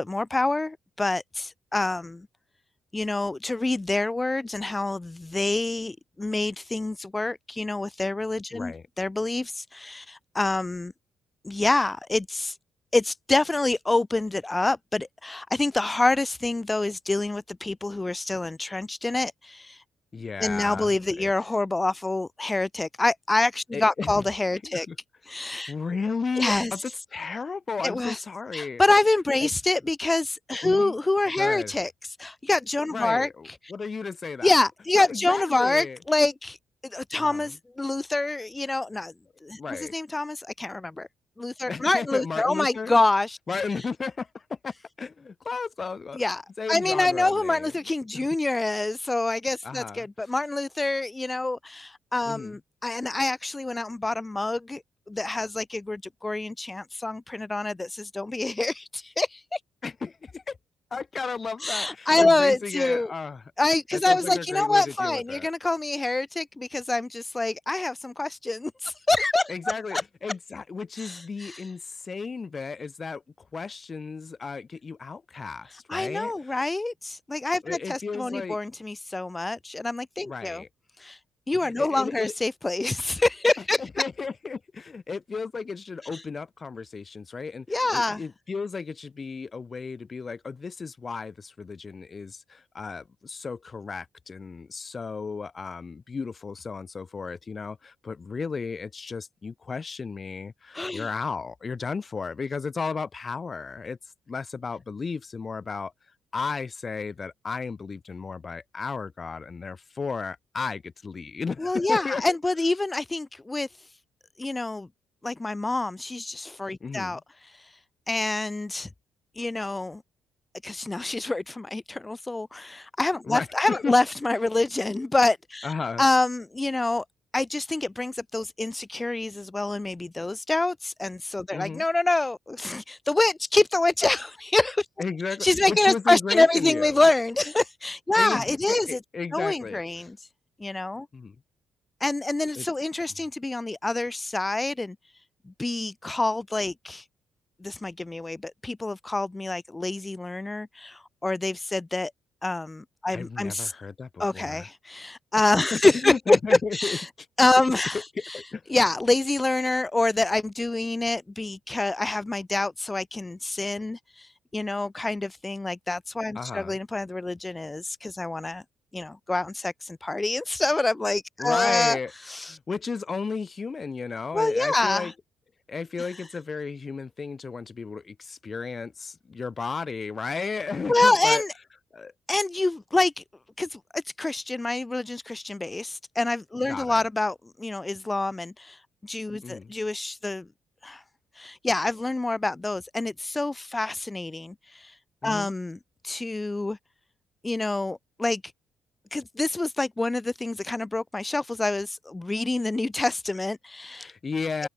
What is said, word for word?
more power, but, um, you know, to read their words and how they made things work, you know, with their religion, Right. their beliefs, um, yeah, it's it's definitely opened it up, but I think the hardest thing, though, is dealing with the people who are still entrenched in it and now Yeah, believe that you're a it's horrible, awful heretic. I I actually It got called a heretic. Really? Oh, Yes. that's terrible, It I'm so was. sorry. But I've It embraced it because Mhm. who who are Good. heretics? You got Joan of Right, Arc. what are you to say that? Yeah, you got Joan of Arc, Exactly. like, uh, Uh-huh. Thomas Luther, you know, not was his Right. name Thomas? I can't remember. Luther Martin Luther, oh Martin my Luther? gosh. Martin Luther. Close, close, close. Yeah, I Same mean, I know genre of who Martin Luther name. King Junior is, so I guess that's Uh-huh. good, but Martin Luther, you know, um, Mhm. I and I actually went out and bought a mug that has, like, a Gregorian chant song printed on it that says, "Don't be a heretic." I kinda love that, I love it embracing it, too. uh, I 'cause that I sounds was like a like, "You know great way what? to deal with Fine, you're it. gonna call me a heretic because I'm just like, I have some questions." Exactly, exact which is the insane bit, is that questions, uh, get you outcast, I right? know, right? Like, I've It had it feels testimony borne like to me so much, and I'm like, "Thank you. Right. You are no It it longer a it safe place." It feels like it should open up conversations, right? And it Yeah. it feels like it should be a way to be like, "Oh, this is why this religion is, uh, so correct and so, um, beautiful, so on so forth," you know? But really, it's just, you question me, you're out, you're done for, because it's all about power. It's less about beliefs and more about, "I say that I am believed in more by our God, and therefore I get to lead." Well, yeah, and but even I think with, you know, like, my mom, she's just freaked Mhm. out, and, you know, 'cause now she's worried for my eternal soul. I haven't Right. left I haven't left my religion, but, Uh-huh. um, you know, I just think it brings up those insecurities as well and maybe those doubts, and so they're like, Mhm. "No, no, no, the witch, keep the witch out," you know? Exactly, "She's making which us was question ingrained in everything we've you. learned." Yeah, Ex it e is, e it's so exactly. ingrained, you know? Mhm. And and then it's so It's interesting to be on the other side and be called, like this might give me away, but people have called me, like, lazy learner, or they've said that, um, I'm I've I'm never s heard that okay. before. Uh, um, yeah, lazy learner or that I'm doing it beca I have my doubts so I can sin, you know, kind of thing, like, that's why I'm Uh-huh. struggling to find the religion is 'cause I wanna, you know, go out and sex and party and stuff, and I'm like, "Uh" Right, which is only human, you know? Well, I I feel yeah. like I feel like it's a very human thing to want to be able to experience your body, right? Well, But, and uh and you like 'cause it's Christian, my religion's Christian based, and I've learned a Got lot it. about, you know, Islam and Jews Mhm. Jewish the yeah, I've learned more about those, and it's so fascinating, Mhm. um, to, you know, like 'cause this was, like, one of the things that kinda broke my shelf was I was reading the New Testament Yeah.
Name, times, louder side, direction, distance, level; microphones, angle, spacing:
voice 1, 0.0-2.2 2.9-10.9 11.4-12.6 12.9-19.8 20.4-24.9 25.3-25.7 26.4-26.7 27.8-28.2 28.5-33.6 34.4-36.6 36.9-39.1 39.4-41.1 41.4-43.4 43.8-43.9 46.1-46.4 46.7-54.8 55.1-59.6 61.6-63.1 63.6-70.0 71.0-71.7 75.9-80.6 81.0-81.2 81.5-84.0 86.1-86.2 87.7-88.2 100.7-101.1 111.6-113.7 114.4-114.9 115.2-117.2 117.5-117.7 118.1-118.9 119.4-120.0 120.6-127.0 127.3-134.9 135.4-139.0 139.3-140.3 140.6-141.1 142.0-144.9 145.6-147.0 147.6-152.1 152.4-153.7 154.2-157.1 157.4-158.4 158.7-168.6 168.9-172.0 172.3-172.6 174.3-175.1 176.0-176.1 180.9-181.5 182.3-183.2 183.6-187.3 187.6-190.4 190.8-191.0 191.4-194.9 195.2-195.8 196.0-196.8 197.4-198.4 199.1-204.1 204.6-204.7, left 2 dB, 20° left, 1.2 m, -26 dB
voice 2, 8.5-8.8 20.1-20.9 21.2-21.3 23.7-24.2 24.6-25.0 25.7-26.8 27.1-28.8 29.4-29.5 30.6-31.0 31.4-31.7 32.9-34.5 34.9-36.0 37.1-37.5 39.6-39.9 41.7-43.0 43.5-46.2 46.6-47.7 48.1-48.3 49.6-50.1 52.3-52.6 59.8-60.6 60.9-63.4 63.9-65.5 69.5-73.2 73.5-76.6 77.6-78.6 80.2-80.7 81.6-82.3 83.8-104.0 104.3-105.9 106.3-112.2 116.8-117.2 123.2-123.9 125.6-126.0 131.5-131.8 135.0-137.0 138.2-140.1 141.1-141.4 142.6-142.7 153.1-154.7 155.7-157.0 158.3-158.6 166.3-166.8 171.4-172.1 172.4-175.1 175.7-181.4 181.9-182.1 186.6-187.1 189.4-189.7 195.2-195.5 203.9-204.7, left 5 dB, 35° left, 2.2 m, -34 dB
cardioid pair, 90°, 0 cm